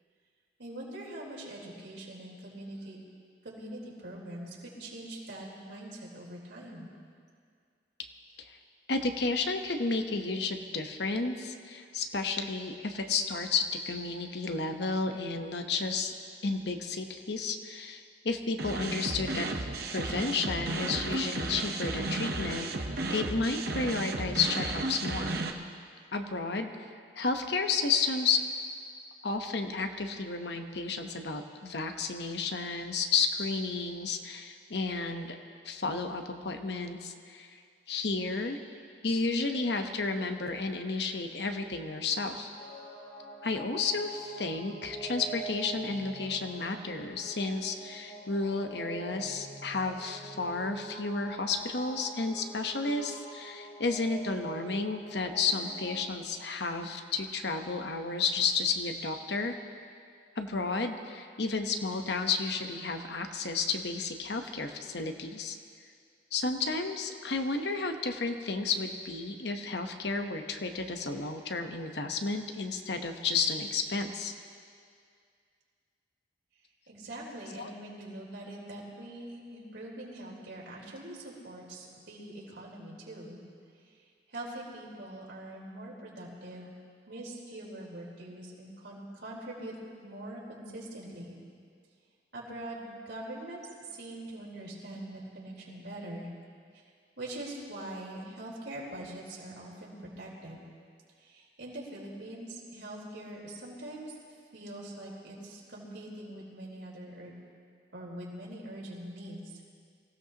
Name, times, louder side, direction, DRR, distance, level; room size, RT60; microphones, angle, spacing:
voice 1, 0.6-3.0 3.4-6.9 76.9-83.4 84.3-86.7 87.1-91.4 92.3-96.3 97.2-100.6 101.2-104.1 104.5-107.3 107.9-109.6, right 1 dB, 75° right, -5 dB, 4.1 m, -43 dB
voice 2, 8.9-16.1 16.4-19.5 19.9-22.7 23.1-25.4 26.1-26.9 27.2-28.4 29.2-35.3 35.6-37.6 37.9-38.6 39.0-42.5 43.4-59.5 60.4-65.6 66.3-74.3 77.6-77.7, left 4 dB, 65° left, 5 dB, 1.0 m, -32 dB
sound 1, 18.6-25.5, right 2 dB, 55° right, 0.9 m, -34 dB
sound 2, 42.5-56.0, right 2 dB, 40° left, 2.5 m, -45 dB
24.5 x 16.5 x 2.9 m, 2.2 s
head